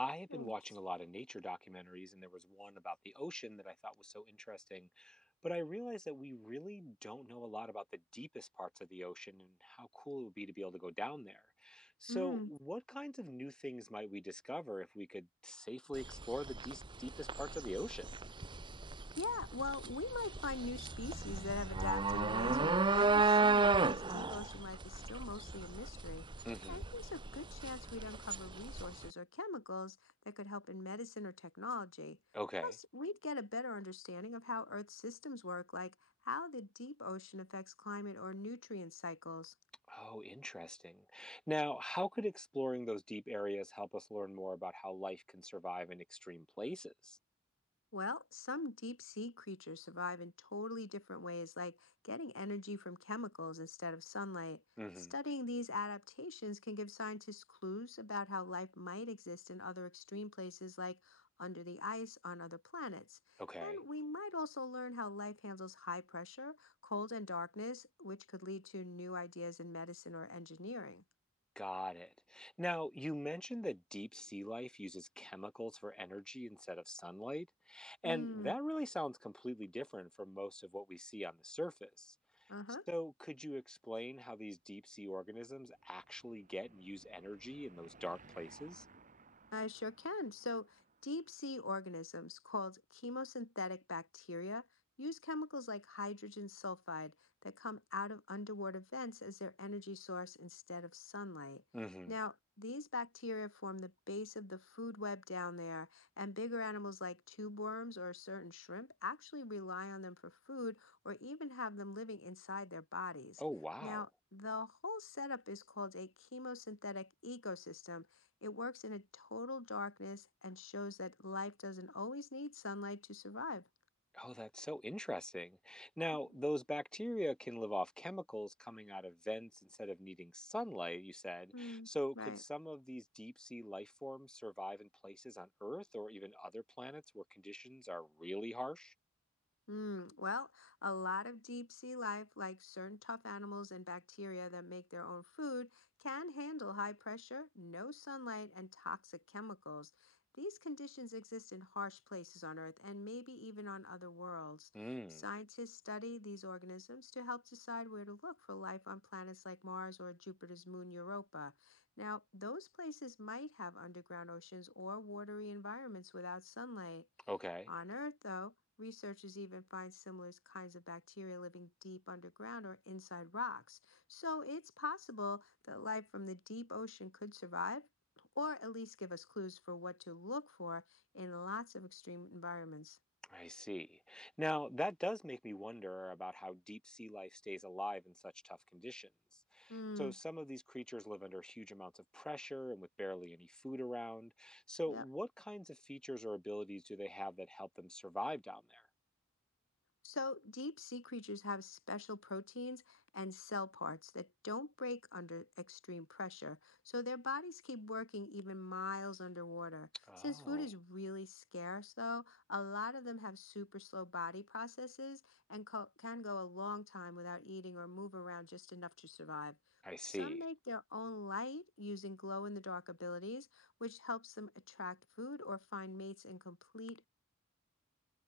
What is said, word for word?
I have been Hmm. watching a lot of nature documentaries, and there was one about the ocean that I thought was so interesting. But I realized that we really don't know a lot about the deepest parts of the ocean and how cool it would be to be able to go down there. So, Mm. what kinds of new things might we discover if we could safely explore the dees- deepest parts of the ocean? Yeah, well, we might find new species that have adapted well to deep sea because the deep ocean life is still mostly a mystery. And Hmm. there's a good chance we'd uncover resources or chemicals that could help in medicine or technology. Okay. Plus, we'd get a better understanding of how Earth's systems work, like how the deep ocean affects climate or nutrient cycles. Oh, interesting. Now, how could exploring those deep areas help us learn more about how life can survive in extreme places? Well, some deep sea creatures survive in totally different ways, like getting energy from chemicals instead of sunlight. Hmm. Studying these adaptations can give scientists clues about how life might exist in other extreme places, like under the ice on other planets. And Okay. we might also learn how life handles high pressure, cold, and darkness, which could lead to new ideas in medicine or engineering. Got it. Now, you mentioned that deep sea life uses chemicals for energy instead of sunlight, and Hmm, that really sounds completely different from most of what we see on the surface. uh-huh. So, could you explain how these deep sea organisms actually get and use energy in those dark places? I sure can. So, deep sea organisms called chemosynthetic bacteria use chemicals like hydrogen sulfide that come out of underwater vents as their energy source instead of sunlight. Hmm. Now, these bacteria form the base of the food web down there, and bigger animals like tube worms or certain shrimp actually rely on them for food or even have them living inside their bodies. Oh, Now, wow. the whole setup is called a chemosynthetic ecosystem. It works in a total darkness and shows that life doesn't always need sunlight to survive. Oh, that's so interesting. Now, those bacteria can live off chemicals coming out of vents instead of needing sunlight, you said. Mm, So, could right. some of these deep sea life forms survive in places on Earth or even other planets where conditions are really harsh? Mm, well, a lot of deep sea life, like certain tough animals and bacteria that make their own food, can handle high pressure, no sunlight, and toxic chemicals. These conditions exist in harsh places on Earth and maybe even on other worlds. Hmm. Scientists study these organisms to help decide where to look for life on planets like Mars or Jupiter's moon Europa. Now, those places might have underground oceans or watery environments without sunlight. Okay. On Earth, though, researchers even find similar kinds of bacteria living deep underground or inside rocks. So it's possible that life from the deep ocean could survive, or at least give us clues for what to look for in lots of extreme environments. I see. Now, that does make me wonder about how deep sea life stays alive in such tough conditions. So, Hmm, some of these creatures live under huge amounts of pressure and with barely any food around. So, yep. what kinds of features or abilities do they have that help them survive down there? So, deep sea creatures have special proteins and cell parts that don't break under extreme pressure, so their bodies keep working even miles underwater. Since food is Oh, really scarce, though, a lot of them have super slow body processes and co- can go a long time without eating or move around just enough to survive. I Some see. make their own light using glow in the dark abilities, which helps them attract food or find mates in complete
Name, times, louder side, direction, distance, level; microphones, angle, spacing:
voice 1, 0.0-18.1 26.4-26.8 32.3-32.7 39.9-47.2 54.8-55.1 63.4-63.8 71.6-82.1 82.9-88.8 101.7-102.1 113.4-114.0 124.1-138.9 154.7-155.3 167.3-167.7 183.3-189.1 189.5-198.8 210.1-210.6 219.8-220.4, equal, 5° left, 1.3 m, -44 dB
voice 2, 12.1-12.5 19.2-26.3 26.7-30.0 30.3-32.2 32.6-35.9 36.3-39.5 47.9-54.6 55.0-63.2 63.6-71.0 78.0-78.5 82.5-82.9 89.5-94.7 95.0-97.1 97.4-101.6 102.1-113.4 113.8-118.1 118.4-123.7 131.5-131.9 132.2-132.4 139.7-154.7 155.2-167.1 167.7-177.9 178.2-180.8 181.1-183.0 189.7-190.1 194.9-195.0 200.0-209.9 210.2-219.6 220.0-227.1, left 3 dB, 75° left, 3.4 m, -43 dB
sound 1, 15.9-29.1, right 3 dB, 25° right, 1.0 m, -34 dB
Car passing by / Engine, 85.1-91.9, right 4 dB, 40° right, 4.4 m, -62 dB
head